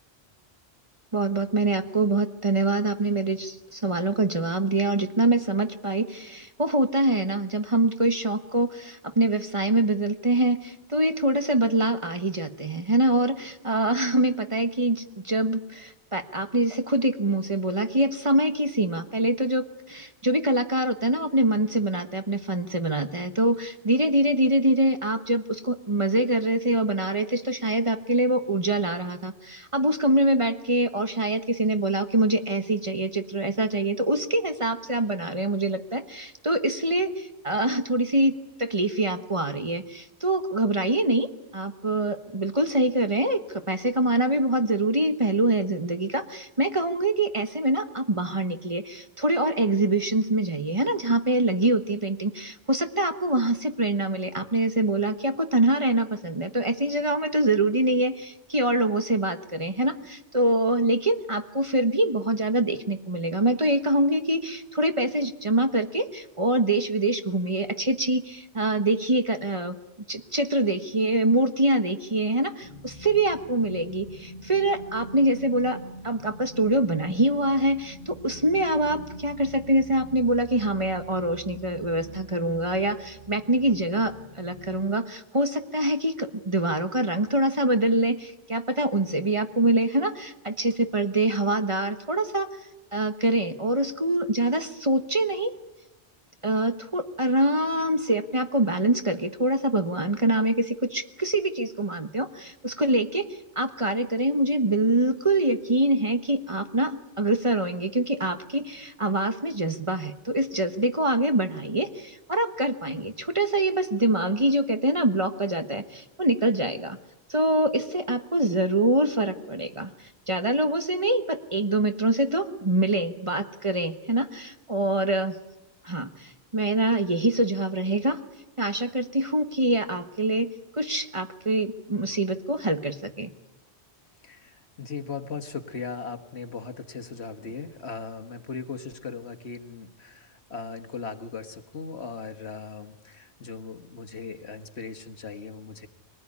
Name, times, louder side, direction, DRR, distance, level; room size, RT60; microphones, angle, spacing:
voice 1, 1.1-69.8 70.1-75.8 76.0-92.5 92.9-95.5 96.4-117.0 117.3-119.9 120.3-125.4 125.8-128.2 128.6-133.3, right 1 dB, 30° right, 7 dB, 1.3 m, -25 dB
sound 1, 72.6-84.8, equal, 45° right, 5.5 m, -44 dB
voice 2, 134.2-145.9, left 5 dB, 70° left, 6 dB, 1.8 m, -38 dB
24.0 x 19.5 x 9.8 m, 1.0 s
omnidirectional pair, 1.1 m